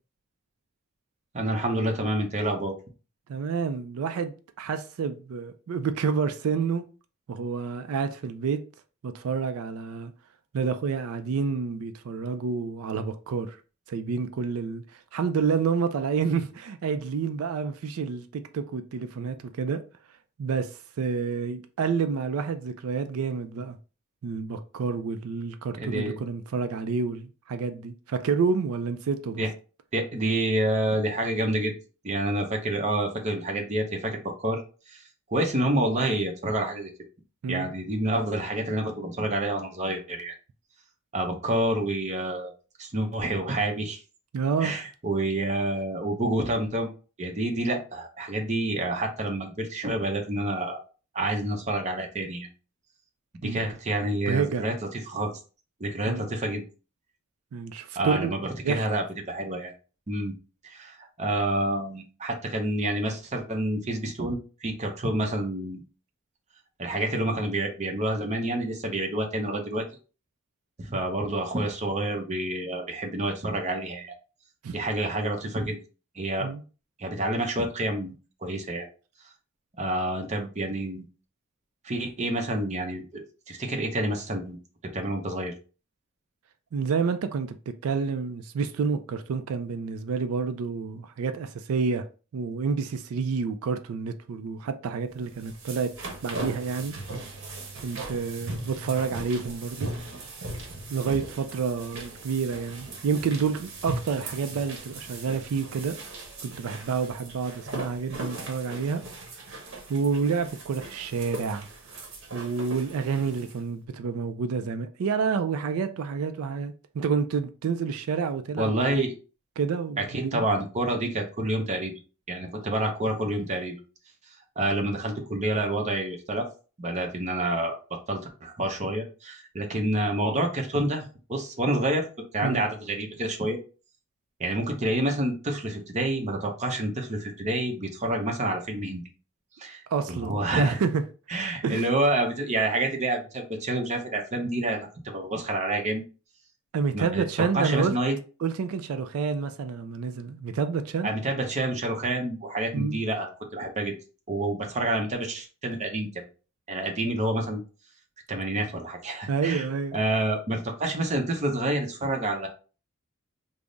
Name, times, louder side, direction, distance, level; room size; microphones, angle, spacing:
voice 1, 1.3-2.7 25.8-26.2 29.4-29.5 29.9-31.7 32.0-34.6 34.9-35.0 35.3-36.9 37.5-40.3 41.1-42.5 42.8-44.0 44.6-46.9 47.2-50.8 51.1-52.5 53.4-55.4 55.8-56.6 58.0-59.7 60.1-60.3 60.6-65.8 66.8-69.8 70.8-74.1 74.7-75.8 76.1-76.5 77.0-78.1 78.4-78.9 79.8-81.0 81.8-83.2 83.5-84.6 84.9-85.5 118.6-119.1 120.0-121.9 122.3-123.8 124.6-126.5 126.8-127.8 128.1-132.1 132.3-133.6 134.4-139.0 139.6-139.8 140.1-140.8 141.3-146.0 146.9-147.3 147.5-148.2 151.0-153.9 154.3-156.2 156.7-157.6 158.3-159.7 159.9-162.5, right 1 dB, 35° right, 0.7 m, -28 dB
voice 2, 3.3-6.8 7.3-8.6 9.0-10.1 10.5-13.6 13.9-19.8 20.4-23.8 24.2-29.4 37.4-37.7 44.3-44.7 53.4-53.7 54.3-54.6 56.1-56.3 57.5-58.4 58.6-58.8 74.6-74.7 76.4-76.6 86.7-87.6 87.8-92.1 92.3-95.9 96.2-96.9 97.8-99.9 100.9-106.0 106.4-109.0 109.9-111.7 112.3-118.9 119.6-120.4 121.0-121.1 132.4-132.7 139.9-141.0 141.6-141.9 146.7-148.0 148.4-151.1 152.7-153.0 159.3-160.0, right 5 dB, 85° right, 0.4 m, -29 dB
sound 1, 95.2-113.6, right 2 dB, 60° right, 0.9 m, -39 dB
3.5 x 2.0 x 3.8 m
head